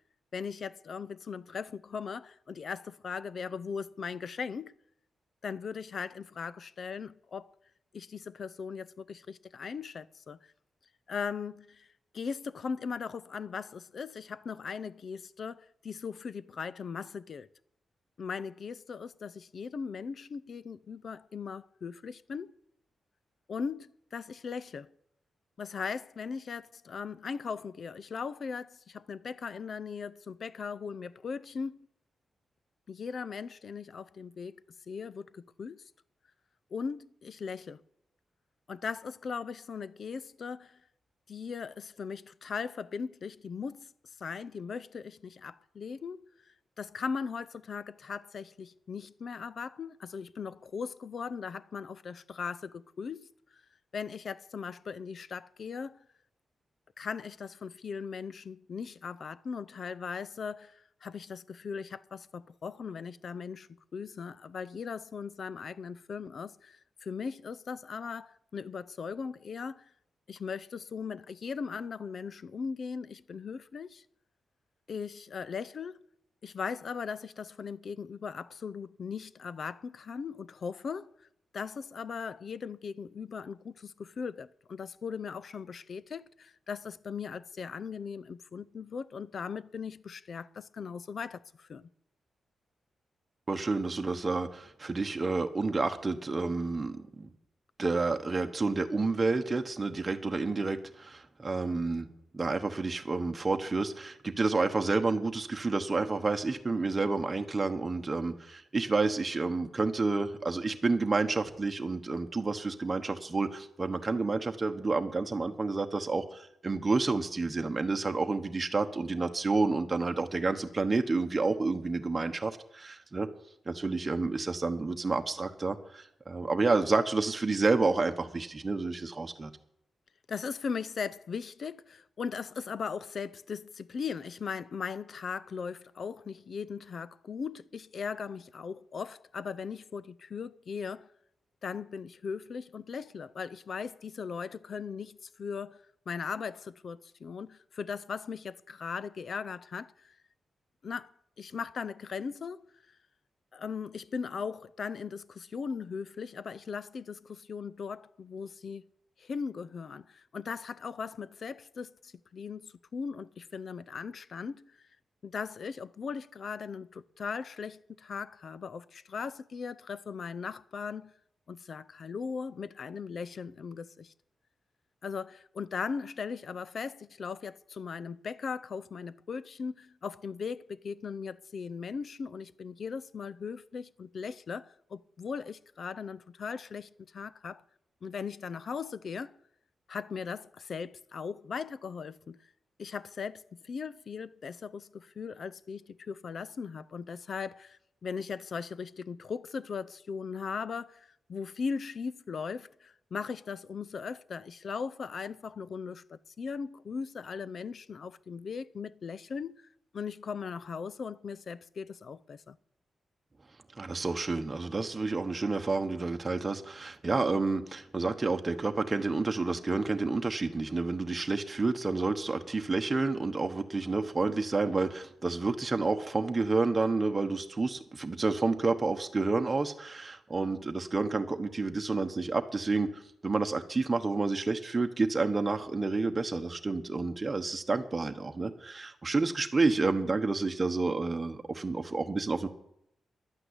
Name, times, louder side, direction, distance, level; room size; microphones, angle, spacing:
voice 1, 0.3-4.7 5.4-7.5 7.9-10.4 11.1-11.9 12.1-17.5 18.2-22.5 23.5-24.9 25.6-31.8 32.9-34.6 34.9-35.8 36.7-37.8 38.7-40.8 41.3-43.9 44.2-46.2 46.8-53.3 53.9-56.0 57.0-69.9 70.3-74.0 74.9-76.0 76.4-81.1 81.5-91.9 130.3-141.1 141.6-150.1 150.8-151.1 151.4-152.7 153.5-158.9 159.2-164.9 165.2-171.1 171.5-174.1 175.0-187.6 188.0-189.4 189.9-192.4 192.8-209.7 209.9-212.6, left 6 dB, 55° left, 0.5 m, -38 dB
voice 2, 93.5-97.3 97.8-102.1 102.3-123.3 123.7-129.5 213.8-242.5, right 3 dB, 25° right, 1.0 m, -30 dB
11.5 x 9.0 x 8.1 m
wide cardioid pair, 120°, 0 cm